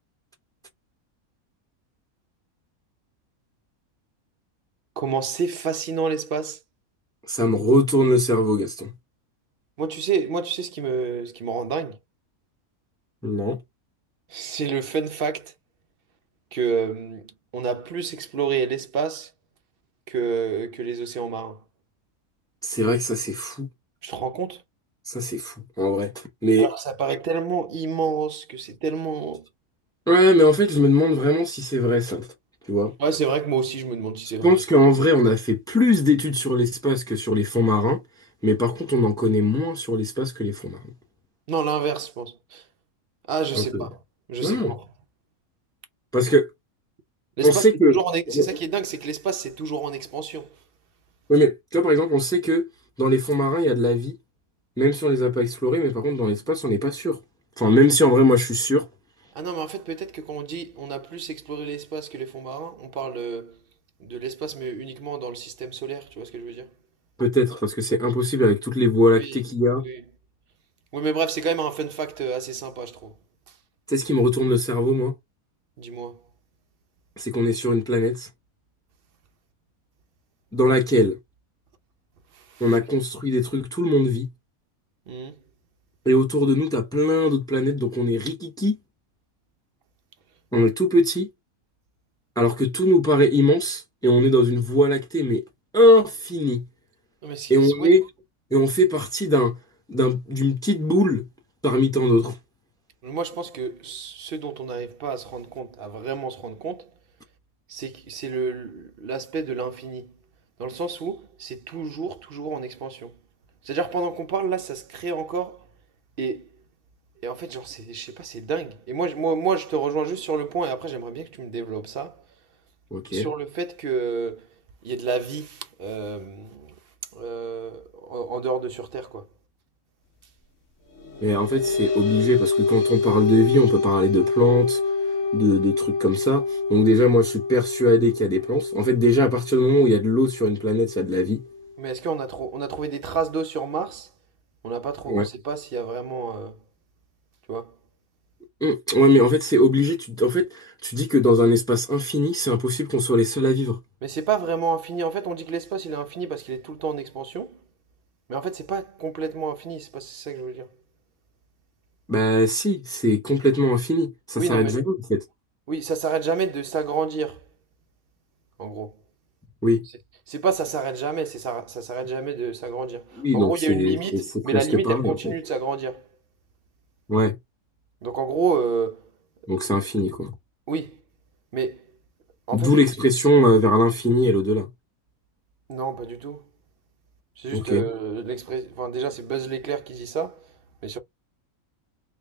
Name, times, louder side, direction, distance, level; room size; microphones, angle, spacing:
voice 1, 5.0-6.6 9.8-12.0 14.3-15.5 16.5-19.3 20.1-21.6 24.0-24.6 26.6-29.4 33.0-34.5 41.5-42.6 43.3-44.0 44.3-44.9 47.4-47.6 47.9-50.5 59.3-63.6 64.0-66.7 69.1-69.4 69.8-70.0 70.9-73.1 75.8-76.2 82.3-82.8 85.1-85.3 97.2-97.9 103.0-106.9 107.7-110.1 110.6-113.2 113.6-115.7 116.2-116.5 117.2-122.2 123.1-124.5 124.8-126.7 127.1-129.3 141.8-144.1 144.6-146.5 147.5-147.7 154.0-157.6 158.3-160.7 164.4-164.8 165.7-167.4 168.6-168.9 170.3-176.1 178.0-179.0 180.7-181.0 181.5-181.8 182.5-182.7 185.7-186.4 187.4-190.5 190.8-191.0, right 5 dB, 55° right, 0.6 m, -29 dB
voice 2, 7.3-8.9 13.2-13.6 22.6-23.7 25.1-26.1 26.4-26.7 30.1-32.3 32.7-32.9 34.4-38.0 38.4-40.8 43.5-43.9 44.4-44.8 46.1-46.5 47.4-47.9 48.3-48.5 51.3-52.7 53.0-54.1 54.8-57.2 57.6-58.9 67.2-69.8 73.9-75.1 77.2-78.3 80.5-81.2 82.6-84.3 86.0-88.8 90.5-91.3 92.4-95.4 95.7-96.6 97.5-98.0 98.5-99.6 99.9-101.2 101.6-102.4 122.9-123.3 131.2-134.8 135.3-141.4 145.1-145.3 148.6-153.8 162.1-165.2 169.6-169.8 173.2-175.1 177.1-177.3 179.5-180.3 182.5-184.7 187.5-187.9, left 1 dB, 5° left, 0.6 m, -20 dB
sound 1, 131.0-141.9, left 4 dB, 60° left, 1.2 m, -26 dB
3.4 x 2.4 x 3.4 m
omnidirectional pair, 1.5 m